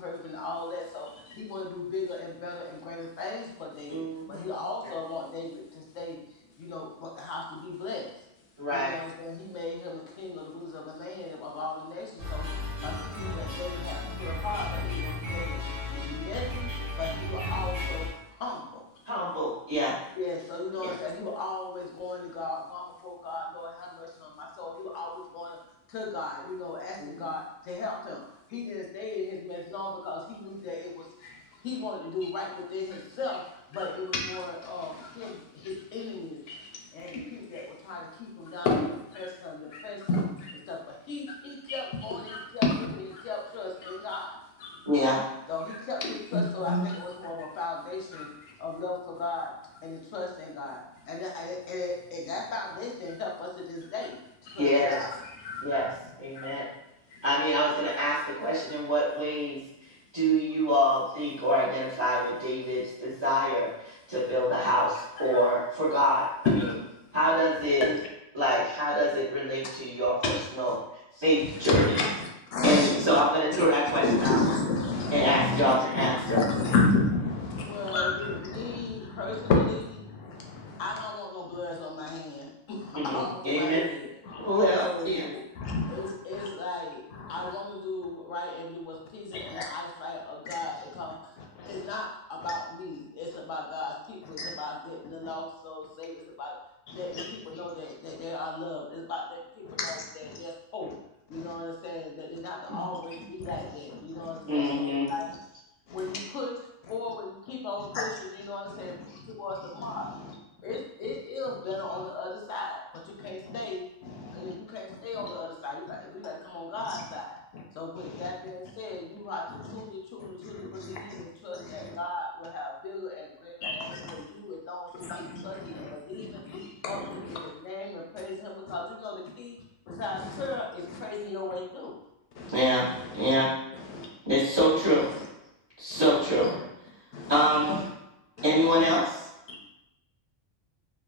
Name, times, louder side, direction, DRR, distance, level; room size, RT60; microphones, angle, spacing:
voice 1, 0.0-1.1 1.4-8.2 8.7-18.9 20.2-25.6 25.9-31.1 31.6-36.4 36.9-38.8 39.2-40.2 40.7-44.4 45.5-48.3 48.6-49.5 49.8-55.1 77.6-79.7 80.8-84.2 84.8-85.5 85.9-87.0 87.3-91.4 91.6-96.6 96.9-101.0 101.3-105.3 105.9-106.6 106.9-109.0 109.3-110.1 110.6-113.9 114.3-117.4 117.7-126.4 126.9-129.6 129.9-132.0, left 3 dB, 90° left, -1 dB, 1.0 m, -37 dB
voice 2, 3.9-4.5 8.6-9.0 19.1-19.9 20.8-20.9 27.0-27.1 44.9-45.2 54.6-55.0 55.6-55.9 56.2-56.6 57.2-59.6 60.1-66.3 67.1-67.9 68.3-70.7 71.2-72.0 72.6-74.4 75.1-76.4 83.0-83.8 84.4-85.2 102.7-102.8 104.4-105.1 132.5-133.5 134.2-135.0 135.8-136.5 137.3-137.8 138.4-139.3, equal, 25° right, -10 dB, 1.0 m, -26 dB
sound 1, 12.2-18.1, left 2 dB, 85° right, 1.6 m, -34 dB
voice 3, 34.9-35.3 35.6-35.7 36.5-36.7 37.1-37.2 37.5-37.6 38.6-39.3 39.7-40.5 41.7-41.8 42.3-42.7 43.1-43.2 43.8-44.2 44.6-44.8 46.3-46.9 48.1-48.3 54.5-54.6 55.1-55.7 56.3-56.5 57.1-57.2 57.9-58.0 64.9-65.5 66.4-66.7 67.8-67.9 70.2-70.3 70.7-70.8 71.5-73.2 74.0-79.6 80.1-80.8 84.3-84.8 85.6-86.5 87.1-87.5 89.3-89.6 91.4-91.9 92.4-92.5 94.4-94.5 95.2-95.3 96.9-97.3 97.5-97.6 99.7-100.4 100.8-100.9 101.3-101.5 103.4-103.7 104.1-104.3 105.9-106.2 107.9-108.0 108.7-109.3 109.8-110.3 110.7-110.8 113.2-113.6 114.0-114.5 115.1-115.3 116.9-117.0 117.5-117.6 118.0-118.3 119.6-119.7 120.2-121.2 121.5-121.9 123.6-124.2 124.9-127.4 129.9-130.5 130.9-131.0 132.4-132.5 132.9-133.3 133.7-134.1 134.7-134.8 135.1-135.3 135.9-136.6 137.1-137.9 138.4-139.0 139.5-139.7, left 3 dB, 65° left, 1 dB, 0.7 m, -31 dB
3.0 x 2.3 x 2.3 m, 0.88 s
omnidirectional pair, 1.2 m